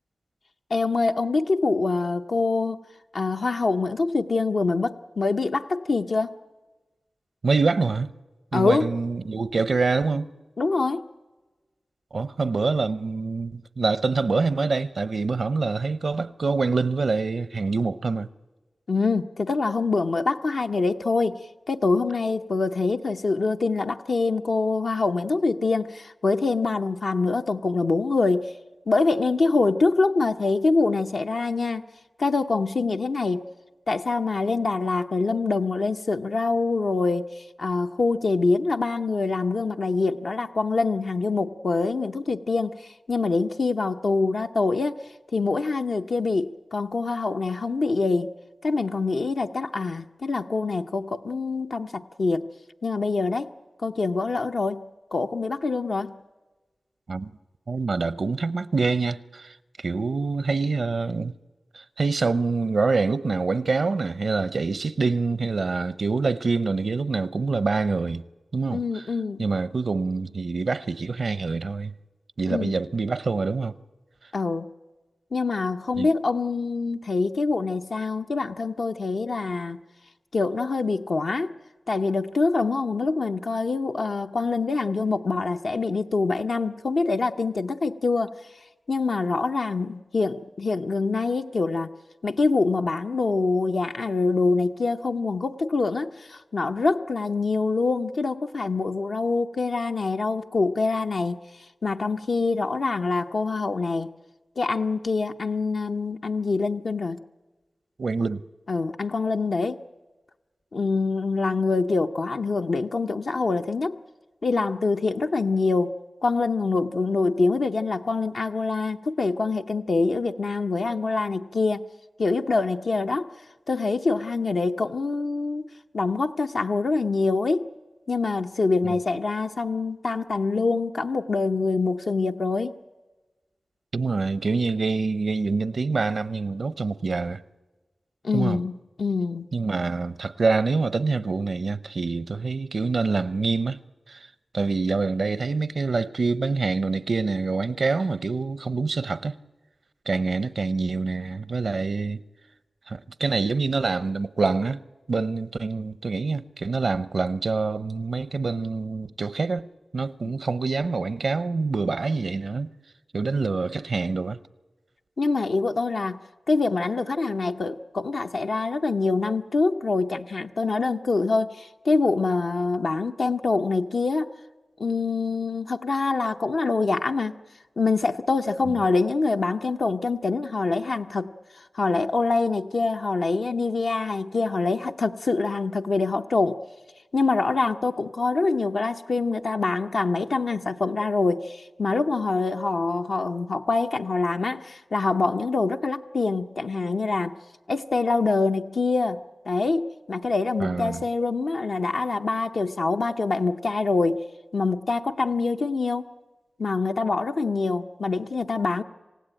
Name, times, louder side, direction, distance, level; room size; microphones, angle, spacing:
voice 1, 0.7-2.8 3.1-6.3 8.5-8.9 10.6-11.0 18.9-28.5 28.9-31.9 32.2-33.5 33.9-45.0 45.3-48.3 48.6-52.5 52.8-53.5 53.8-56.2 68.7-69.5 72.5-72.8 74.3-74.7 75.3-79.8 80.3-81.5 81.9-88.4 88.9-91.9 92.2-101.4 101.8-104.1 104.6-107.2 108.7-109.8 110.7-114.0 114.4-121.8 122.2-123.3 123.7-125.7 125.9-127.7 128.1-132.8 138.2-138.7 139.0-139.5 165.2-166.2 166.5-174.3 174.8-177.3 177.8-186.6 187.1-197.3 197.7-199.2 199.4-204.2 204.5-206.0 206.6-208.8, left 3 dB, 70° left, 0.7 m, -25 dB
voice 2, 7.4-8.1 8.5-10.3 12.1-18.3 57.1-57.3 57.7-61.3 61.7-68.2 68.5-69.1 69.4-71.9 72.4-73.7 76.0-76.1 108.0-108.4 128.8-129.0 133.9-137.4 138.3-138.6 139.5-143.8 144.1-149.4 150.1-152.2 152.9-154.8 155.1-159.7 159.9-162.7 163.1-164.4 178.7-178.8 200.6-201.0, right 4 dB, 70° right, 0.7 m, -26 dB
27.5 x 16.5 x 8.9 m
wide cardioid pair, 100°, 0 cm